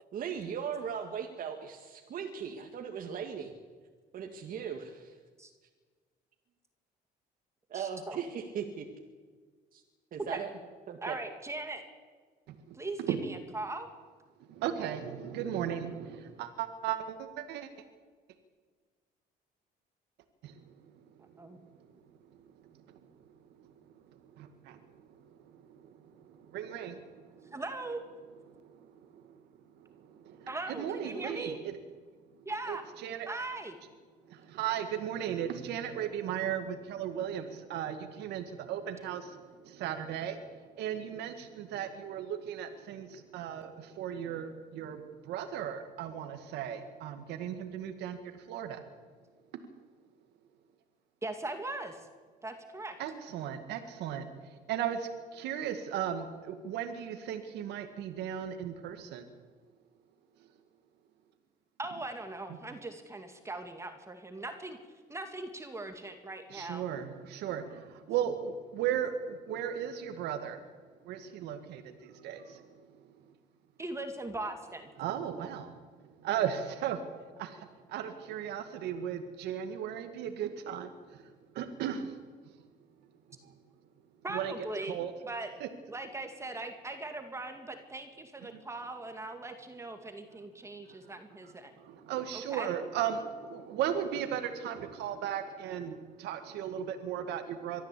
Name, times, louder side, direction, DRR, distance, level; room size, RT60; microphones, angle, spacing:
voice 1, 0.1-3.5 4.1-4.8 7.7-8.2 8.5-8.6 9.7-9.8 10.1-10.5 10.9-11.2, right 8 dB, 55° right, 2 dB, 2.0 m, -38 dB
voice 2, 7.7-8.2 10.2-10.4 11.0-11.8 12.7-13.9 21.4-21.6 27.5-28.0 30.5-31.6 32.5-32.9 33.3-33.8 51.2-52.0 52.4-52.9 61.8-64.8 65.1-66.8 73.8-74.9 84.2-85.0 85.2-85.5 85.9-91.7 92.3-92.7, right 2 dB, 15° right, 5 dB, 2.2 m, -40 dB
voice 3, 14.5-17.7 20.4-20.6 21.0-21.1 22.7-23.0 23.6-23.7 24.1-27.5 28.6-29.4 29.8-31.7 32.7-32.8 33.0-33.3 34.3-48.8 53.0-59.3 66.5-70.6 71.0-72.7 72.9-73.0 75.0-75.8 76.2-77.0 77.4-81.2 81.5-82.2 83.4-83.5 84.3-84.5 84.9-85.1 85.6-85.7 88.5-88.6 90.9-91.0 91.8-97.8, right 9 dB, 85° right, 8 dB, 2.0 m, -36 dB
23.5 x 13.5 x 8.5 m, 1.5 s
cardioid pair, 110°, 17 cm